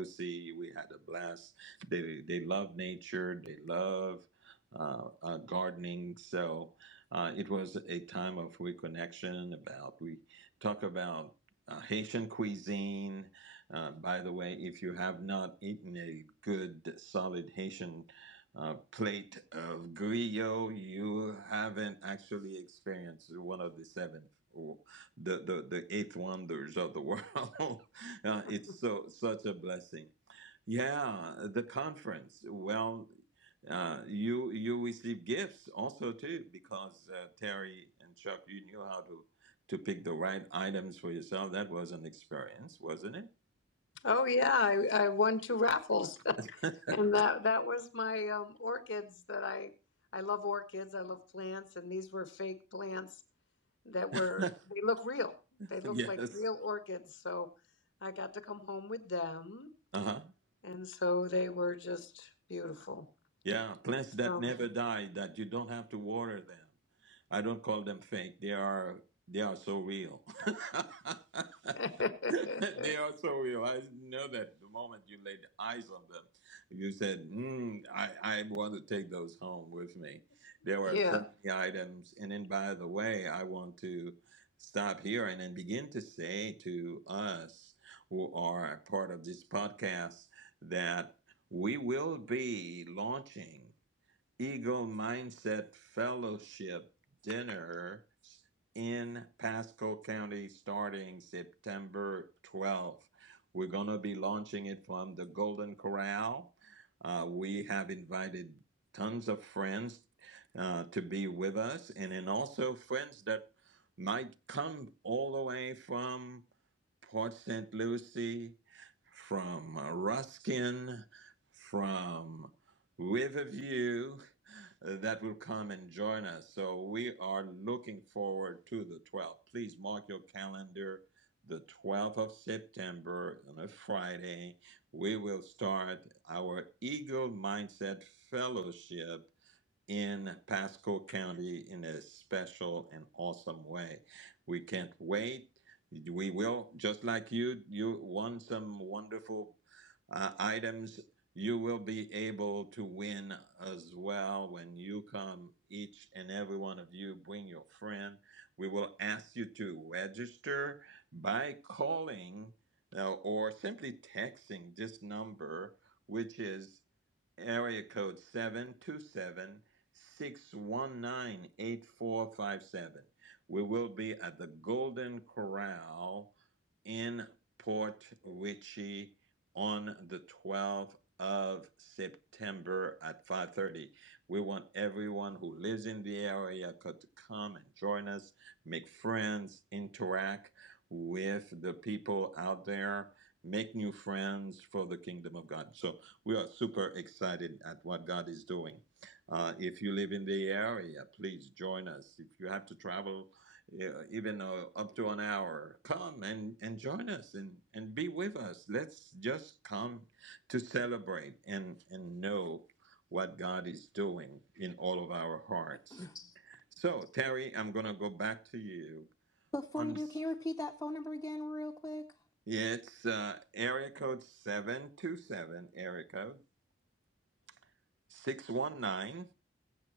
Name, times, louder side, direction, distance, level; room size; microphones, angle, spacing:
voice 1, 0.0-11.3 11.7-24.3 24.5-33.1 33.6-39.2 39.7-43.3 46.4-47.0 54.1-54.5 55.8-56.4 59.9-60.3 63.4-66.7 67.0-69.0 69.3-71.8 72.3-91.1 91.5-93.7 94.4-96.9 97.2-98.4 98.7-108.6 108.9-113.4 114.0-116.4 117.0-122.5 123.0-131.0 131.5-139.2 139.9-151.0 151.4-162.5 162.9-165.7 166.1-166.7 167.4-169.6 170.0-176.3 176.8-179.1 179.5-212.6 213.1-216.0 216.8-219.1 219.8-220.0 222.5-226.4 228.1-229.3, right 4 dB, 75° right, 0.8 m, -38 dB
voice 2, 44.0-46.4 46.9-49.7 50.1-53.1 53.8-54.4 54.7-55.3 55.7-57.5 58.0-59.7 60.6-63.0 64.2-64.5 71.7-72.9 80.9-81.2, left 3 dB, 80° left, 1.3 m, -33 dB
voice 3, 215.9-216.3 219.5-222.0, left 1 dB, 15° left, 0.7 m, -38 dB
21.5 x 7.9 x 2.9 m
head